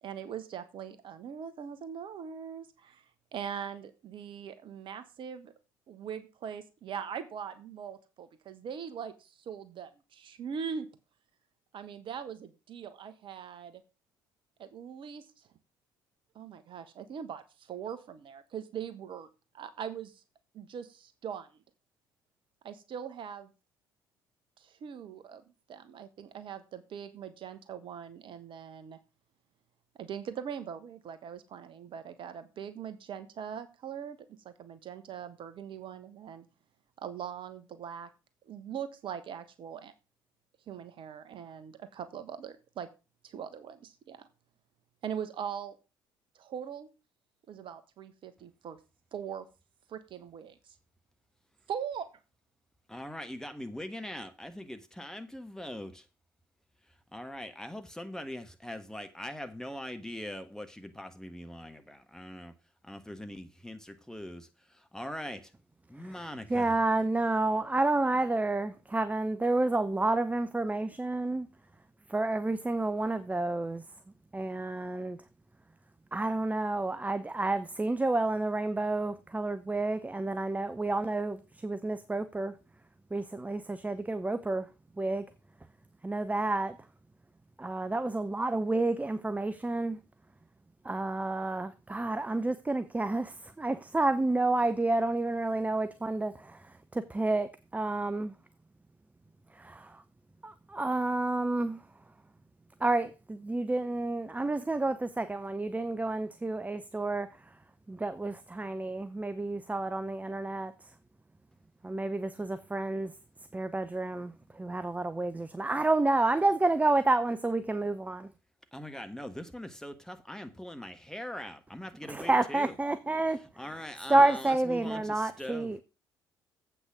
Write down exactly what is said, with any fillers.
and it was definitely under a thousand dollars. And the massive wig place, yeah, I bought multiple because they like sold them cheap. I mean, that was a deal. I had at least, oh my gosh, I think I bought four from there because they were, I was just stunned. I still have two of them. I think I have the big magenta one, and then I didn't get the rainbow wig like I was planning, but I got a big magenta colored. It's like a magenta burgundy one, and then a long black, looks like actual human hair, and a couple of other, like two other ones. Yeah. And it was all, total was about three hundred fifty dollars for four freaking wigs. Four! All right, you got me wigging out. I think it's time to vote. All right, I hope somebody has, has like, I have no idea what she could possibly be lying about. I don't know. I don't know if there's any hints or clues. All right, Monica. Yeah, no, I don't either, Kevin. There was a lot of information for every single one of those. And I don't know. I, I've seen Joelle in the rainbow colored wig. And then I know, we all know she was Miss Roper recently. So she had to get a Roper wig. I know that. Uh, that was a lot of wig information. Uh, God, I'm just going to guess. I just have no idea. I don't even really know which one to, to pick. Um, um, all right. You didn't, I'm just going to go with the second one. You didn't go into a store that was tiny. Maybe you saw it on the internet, or maybe this was a friend's spare bedroom who had a lot of wigs or something. I don't know. I'm just going to go with that one so we can move on. Oh my God, no, this one is so tough. I am pulling my hair out. I'm going to have to get a wig too. All right. Start uh, saving. They're not cheap.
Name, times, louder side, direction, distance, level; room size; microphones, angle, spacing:
voice 1, 0.0-3.0 3.3-5.5 5.9-10.9 11.7-13.8 14.6-15.5 16.3-19.3 19.5-20.2 20.5-21.6 22.6-23.5 24.6-25.4 25.7-29.0 30.0-34.2 34.4-36.5 37.0-38.1 38.5-39.9 40.7-42.9 43.2-44.3 45.0-45.8 46.3-46.9 47.5-48.8 49.1-49.5 49.9-50.7 51.7-52.1, right 8 dB, 50° right, 1.2 m, -41 dB
voice 2, 52.9-56.0 57.1-62.5 62.8-65.5 65.9-66.8 118.7-122.7 123.6-125.7, left 1 dB, 5° left, 1.4 m, -42 dB
voice 3, 66.5-71.5 72.1-73.8 74.3-75.2 76.1-82.5 83.1-84.7 85.0-85.2 86.0-86.8 87.6-90.0 90.8-98.3 99.5-100.0 100.4-101.8 102.8-107.3 107.9-110.7 111.8-113.1 113.5-118.3 122.1-123.4 124.1-125.8, right 2 dB, 15° right, 0.7 m, -30 dB
8.1 x 6.1 x 5.9 m
figure-of-eight pair, 50°, 11 cm